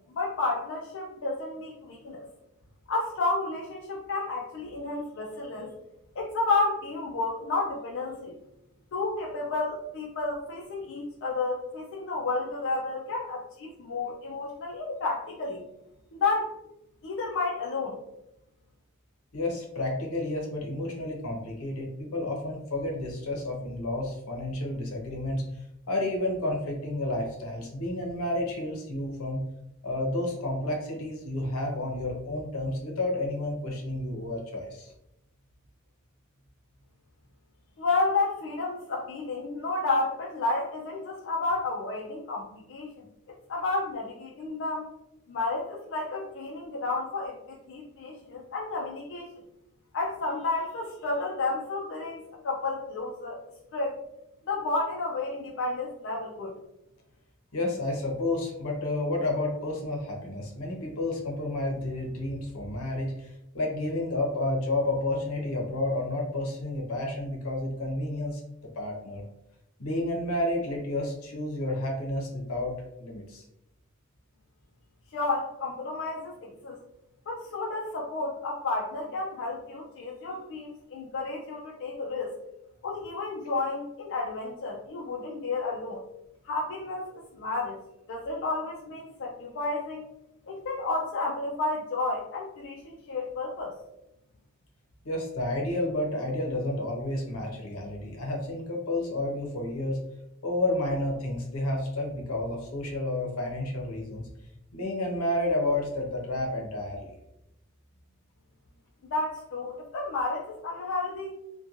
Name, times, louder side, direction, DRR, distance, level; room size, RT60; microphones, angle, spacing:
voice 1, 0.1-2.3 2.9-5.7 6.2-8.4 8.9-15.6 16.1-16.5 17.0-18.0 37.8-42.9 43.3-44.9 45.3-49.3 49.9-53.4 53.7-53.9 54.4-56.5 75.1-76.8 77.3-82.4 82.8-86.0 86.4-87.8 88.1-90.1 90.5-93.7 109.1-111.3, left 3 dB, 60° left, -2 dB, 0.4 m, -31 dB
voice 2, 19.3-29.4 29.8-34.9 57.5-68.4 68.7-69.2 69.8-73.4 95.0-100.0 100.4-104.3 104.7-107.1, left 1 dB, 85° left, 1 dB, 0.7 m, -31 dB
2.9 x 2.2 x 2.4 m, 0.85 s
head